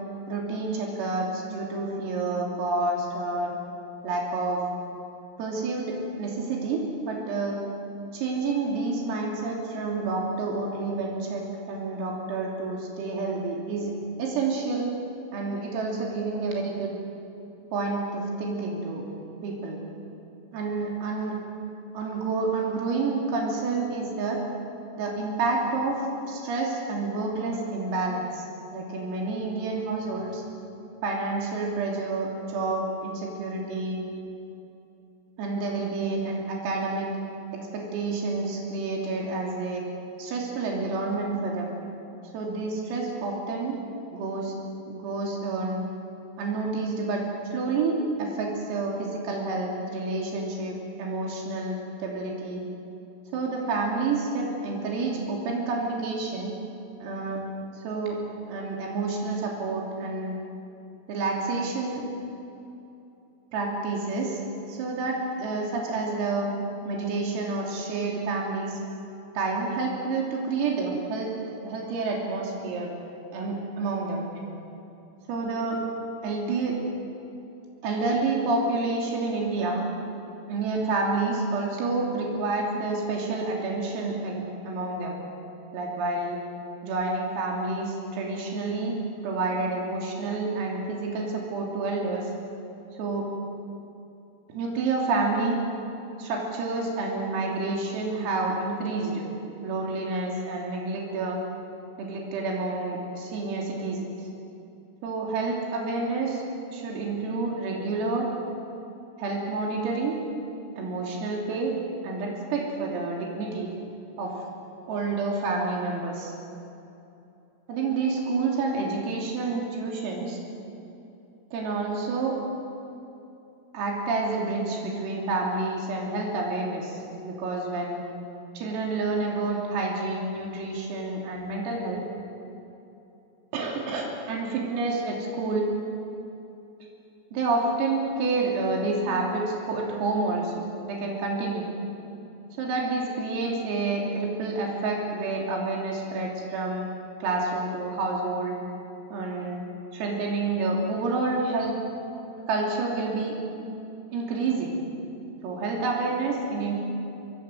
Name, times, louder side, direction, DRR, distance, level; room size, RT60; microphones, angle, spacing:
voice 1, 0.3-3.5 4.0-4.6 5.4-7.6 8.1-13.9 14.2-14.9 15.3-16.9 17.7-19.0 19.4-19.8 20.5-21.4 22.0-24.4 25.0-30.4 31.0-34.0 35.4-37.1 37.5-39.8 40.2-41.7 42.3-43.8 44.1-44.5 44.9-45.9 46.4-52.6 53.3-56.6 57.0-57.4 57.8-58.2 58.5-60.4 61.1-62.1 63.5-64.4 64.7-66.5 66.9-68.8 69.4-71.3 71.6-72.9 73.3-74.4 75.3-75.8 76.2-76.8 77.8-79.9 80.5-85.2 85.7-86.4 86.8-89.0 89.2-92.3 92.9-93.3 94.5-95.6 96.2-99.3 99.6-101.4 102.0-104.3 105.0-106.4 106.7-108.3 109.2-110.2 110.8-111.7 112.0-113.7 114.2-114.4 114.9-116.3 117.7-120.4 121.5-122.4 123.7-127.0 127.3-128.0 128.6-132.0 133.5-135.7 137.3-141.7 142.6-146.9 147.2-148.6 149.1-149.6 149.9-151.8 152.5-153.4 154.1-154.8 155.4-156.8, right 3 dB, 80° right, -1 dB, 5.8 m, -29 dB
24.5 x 23.0 x 8.1 m, 2.8 s
omnidirectional pair, 6.0 m